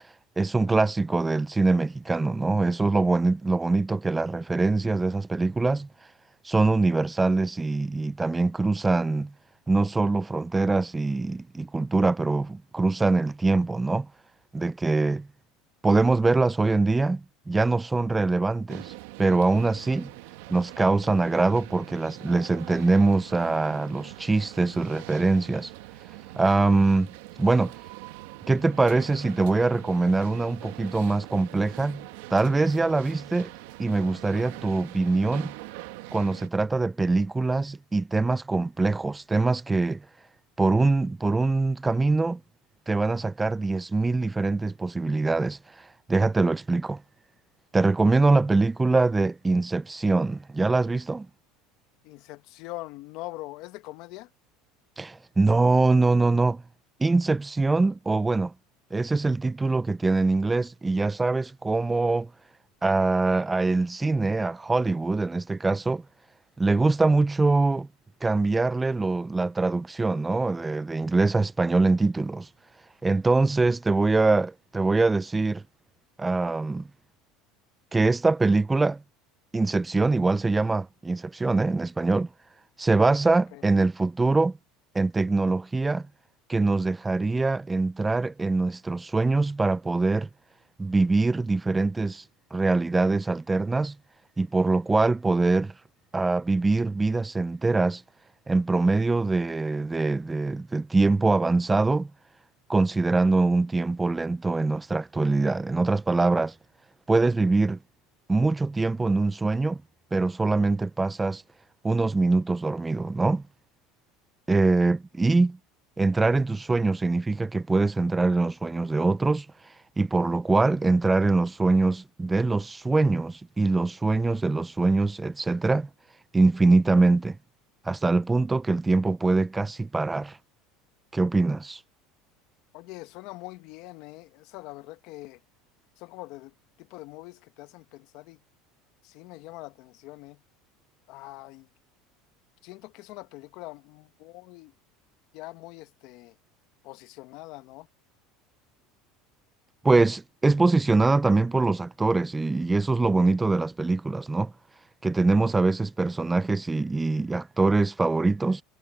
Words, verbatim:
Es un clásico del cine mexicano, ¿no? Eso es lo boni- lo bonito que las referencias de esas películas son universales y, y también cruzan no solo fronteras y, y cultura, pero cruzan el tiempo, ¿no? De que podemos verlas hoy en día, ya no son relevantes, pero aún así nos causan agrado porque las, les entendemos a los chistes, sus referencias. Am, bueno. ¿Qué te parece si te voy a recomendar una un poquito más compleja? Tal vez ya la viste y me gustaría tu opinión cuando se trata de películas y temas complejos, temas que por un, por un camino te van a sacar diez mil diferentes posibilidades. Déjate lo explico. Te recomiendo la película de Incepción. ¿Ya la has visto? Incepción, no, bro. ¿Es de comedia? No, no, no, no. Incepción, o bueno, ese es el título que tiene en inglés y ya sabes cómo a, a el cine, a Hollywood en este caso, le gusta mucho cambiarle lo- la traducción, ¿no? De, de inglés a español en títulos. Entonces te voy a, te voy a decir que esta película, Incepción, igual se llama Incepción, ¿eh? En español, se basa Ok. en el futuro, en tecnología que nos dejaría entrar en nuestros sueños para poder vivir diferentes realidades alternas y por lo cual poder ah, vivir vidas enteras en promedio de, de de- de tiempo avanzado considerando un tiempo lento en nuestra actualidad. En otras palabras, puedes vivir mucho tiempo en un sueño, pero solamente pasas unos minutos dormido, ¿no? Eh, y entrar en tus sueños significa que puedes entrar en los sueños de otros y por lo cual entrar en los sueños de los sueños y los sueños de los sueños, etcétera, infinitamente, hasta el punto que el tiempo puede casi parar. ¿Qué opinas? Oye, suena muy bien, ¿eh? Esa, la verdad que son como de tipo de movies que te hacen pensar y sí me llama la atención, ¿eh? Ay, siento que es una película muy, ya muy, este, posicionada, ¿no? Pues es posicionada también por los actores y, y eso es lo bonito de las películas, ¿no? Que tenemos a veces personajes y, y actores favoritos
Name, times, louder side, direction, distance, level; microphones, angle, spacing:
voice 1, 0.4-5.9 6.4-9.3 9.7-14.1 14.5-15.3 15.8-18.9 19.2-20.1 20.5-25.7 26.4-27.1 27.4-27.7 28.5-33.5 33.8-35.5 36.1-40.0 40.6-42.4 42.9-45.6 46.1-47.0 47.7-51.3 55.0-56.6 57.0-58.5 58.9-62.3 62.8-66.0 66.6-67.9 68.2-72.5 73.0-75.6 76.2-76.9 77.9-79.0 79.5-82.3 82.8-84.6 84.9-86.1 86.5-90.3 90.8-92.2 92.5-94.0 94.4-95.7 96.1-98.0 98.5-102.1 102.7-106.5 107.1-107.8 108.3-109.8 110.1-111.4 111.8-113.4 114.5-115.6 116.0-119.5 120.0-125.9 126.3-127.4 127.9-130.4 131.1-131.8 149.8-154.5 155.0-158.6, right 3 dB, 10° right, 0.5 m, -23 dB
sound 1, 18.7-36.5, right 19 dB, 80° right, 1.7 m, -43 dB
voice 2, 52.0-54.3 83.5-83.6 132.7-135.4 136.0-138.4 139.0-140.4 141.1-141.7 142.6-144.7 145.3-146.4 146.8-147.9, left 19 dB, 60° left, 1.1 m, -43 dB
supercardioid pair, 130°, 0 cm